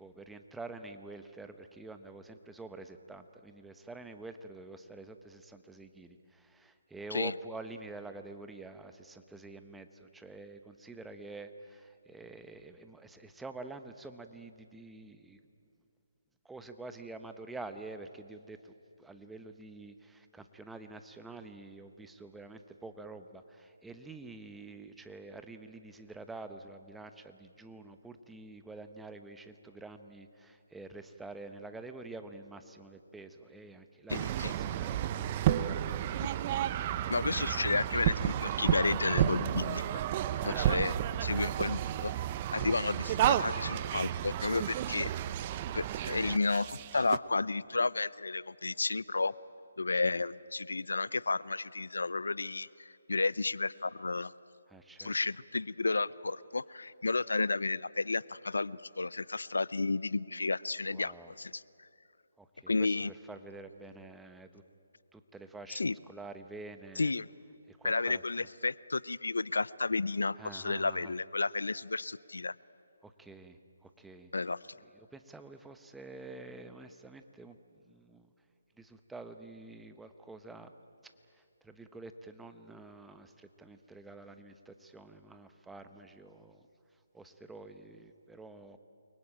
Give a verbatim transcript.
per rientrare nei welter, perché io andavo sempre sopra i settanta, quindi per stare nei welter dovevo stare sotto i sessantasei chili e sì. o al limite della categoria sessantasei e mezzo, cioè considera che eh, stiamo parlando insomma di, di, di cose quasi amatoriali, eh, perché ti ho detto a livello di campionati nazionali ho visto veramente poca roba e lì cioè, arrivi lì disidratato sulla bilancia a digiuno pur di guadagnare quei cento grammi e restare nella categoria con il massimo del peso e anche là ma questo succede anche per chi garetta arrivano eliminano tutta l'acqua, addirittura a volte nelle competizioni pro dove si utilizzano anche farmaci, utilizzano proprio dei diuretici per far ah, certo. fuoriuscire tutto il liquido dal corpo in modo tale da avere la pelle attaccata al muscolo senza strati di lubrificazione wow. di acqua. Senza... Ok, quindi questo per far vedere bene tut- tutte le fasce sì. muscolari, vene sì, e per avere quell'effetto tipico di carta vedina al posto ah, della pelle, ah. quella pelle super sottile. Ok, ok. Esatto. Io pensavo che fosse onestamente un, un, il risultato di qualcosa, tra virgolette, non uh, strettamente legato all'alimentazione, ma a farmaci o, o steroidi, però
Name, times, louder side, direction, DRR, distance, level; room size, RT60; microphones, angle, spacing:
voice 1, 0.0-15.4 16.4-18.7 19.0-36.3 40.4-40.7 41.2-41.5 50.1-50.2 54.7-55.2 60.9-61.3 62.4-64.5 65.1-67.1 67.7-68.5 70.4-71.1 73.0-74.3 75.1-77.6 77.9-78.3 78.8-80.7 81.6-86.6 87.1-88.8, right 3 dB, 5° right, 8 dB, 1.0 m, -48 dB
voice 2, 34.1-34.5 37.1-39.8 40.4-41.0 41.2-42.1 42.5-45.1 45.7-49.3 49.8-54.3 55.0-61.6 62.7-63.1 65.7-66.0 67.0-67.3 67.8-72.5 74.3-74.6, left 3 dB, 85° left, 21 dB, 0.6 m, -32 dB
sound 1, 34.1-47.2, right 11 dB, 30° right, 0.7 m, -32 dB
29.0 x 23.0 x 8.8 m, 2.4 s
hypercardioid pair, 155°, 0 cm